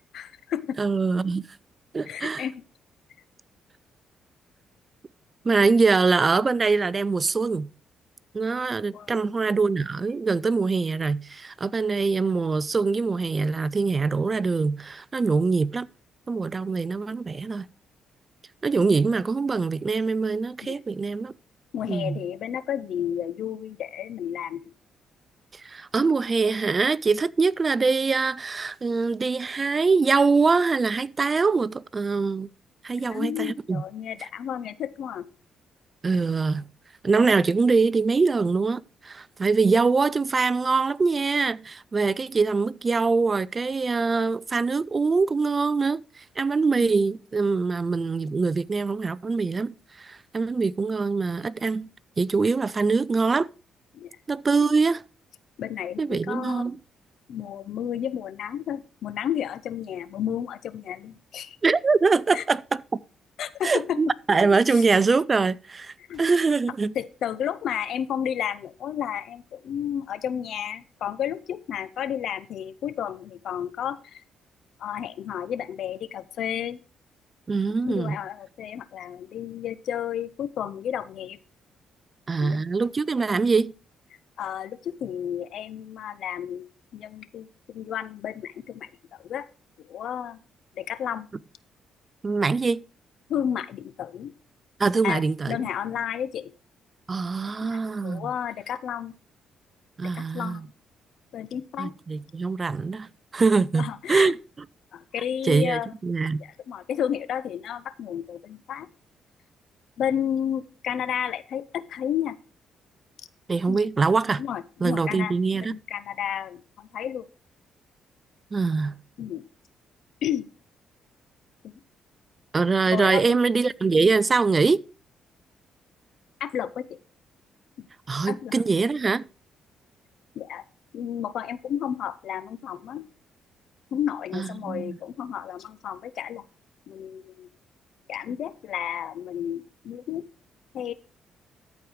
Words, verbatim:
Ừ. Em Mà giờ là ở bên đây là đang mùa xuân, nó trăm hoa đua nở, gần tới mùa hè rồi. Ở bên đây mùa xuân với mùa hè là thiên hạ đổ ra đường, nó nhộn nhịp lắm. Cái mùa đông thì nó vắng vẻ thôi, nó nhộn nhịp mà cũng không bằng Việt Nam em ơi, nó khác Việt Nam lắm. mùa Ừ. hè thì bên đó có gì vui để mình làm? Ở mùa hè hả, chị thích nhất là đi à, ừ, đi hái dâu á, hay là hái táo mùa thu- ờ, hái À, dâu hái táo. Ừ. trời nghe đã quá, nghe thích quá à. Ừ. Năm nào chị cũng đi đi mấy lần luôn á, tại vì dâu á trong farm ngon lắm nha. Về cái chị làm mứt dâu rồi cái ờ, pha nước uống cũng ngon nữa. Ăn bánh mì, ừ, mà mình người Việt Nam không học bánh mì lắm, ăn bánh mì cũng ngon mà ít ăn, chỉ chủ yếu là pha nước ngon lắm, Dạ. nó tươi á, Bên này cái thì vị nó có ngon. mùa mưa với mùa nắng thôi. Mùa nắng thì ở trong nhà, mùa mưa cũng ở trong nhà luôn. Tại em ở trong nhà suốt rồi. Từ, từ cái lúc mà em không đi làm nữa là em cũng ở trong nhà, còn cái lúc trước mà có đi làm thì cuối tuần thì còn có ờ, hẹn hò với bạn bè đi cà phê, đi ngoài Ừ. cà phê hoặc là đi chơi cuối tuần với đồng nghiệp. À, lúc trước em làm gì? Ờ, lúc trước thì em à, làm nhân viên kinh doanh bên mảng thương mại điện tử á, của Decathlon, Mảng gì? thương mại điện tử, À, thương mại à, điện tử. đơn hàng online đó chị, À, của Decathlon, Decathlon à, tên tiếng Pháp. chị, chị không rảnh đó. Ờ, cái Chị ở trong ờ, nhà. dạ, đúng rồi, cái thương hiệu đó thì nó bắt nguồn từ bên Pháp, bên Canada lại thấy ít thấy nha. Chị không biết, lạ quắc Đúng à, rồi, đúng lần rồi, đầu tiên Canada, chị nghe bên đó. Canada không thấy luôn. À. Ừ. Ờ, rồi Rồi rồi đó, em đi làm vậy là sao nghỉ? áp lực quá chị, Ờ, áp lực. kinh dị đó hả? Dạ, một phần em cũng không hợp làm văn phòng á, hướng nội À, này, xong rồi cũng không hợp làm văn phòng, với cả là mình cảm giác là mình muốn theo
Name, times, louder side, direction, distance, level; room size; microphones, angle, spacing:
voice 1, 0.0-0.8 2.1-2.5 8.9-9.2 20.6-20.8 21.7-24.6 33.0-35.3 46.8-47.0 53.9-54.2 55.6-56.7 57.3-61.6 62.3-62.4 63.4-64.1 64.7-64.8 66.1-66.2 66.9-74.2 74.8-76.8 77.8-81.4 82.4-82.6 84.4-89.5 89.8-90.4 90.7-91.3 93.3-94.3 95.0-96.5 97.6-99.2 100.0-100.7 101.3-101.9 103.7-104.3 104.9-105.9 106.4-108.9 110.0-112.4 113.7-113.8 114.4-115.3 115.7-117.3 119.2-119.4 120.2-120.5 121.6-121.7 122.9-123.4 126.4-127.0 127.8-127.9 128.3-128.5 130.3-130.6 130.9-133.1 133.9-136.4 136.9-137.5 138.1-140.2 140.7-140.9, left 9 dB, 70° left, 0.6 m, -32 dB
voice 2, 0.8-1.6 1.9-2.5 5.4-7.7 8.3-15.9 16.3-17.7 18.6-21.3 21.9-22.2 25.5-32.5 32.8-33.8 36.0-36.6 37.0-51.9 52.2-53.5 54.3-55.0 56.0-56.8 61.6-63.0 63.6-67.0 77.5-78.2 82.3-83.7 92.2-92.8 94.8-95.6 97.1-98.3 100.0-100.6 101.8-104.4 105.4-106.4 113.5-114.4 114.8-115.8 118.5-119.0 122.5-124.8 128.1-129.3 134.3-135.0, right 4 dB, 30° right, 0.4 m, -23 dB
13.5 x 4.6 x 4.9 m
cardioid pair, 90°, 0 cm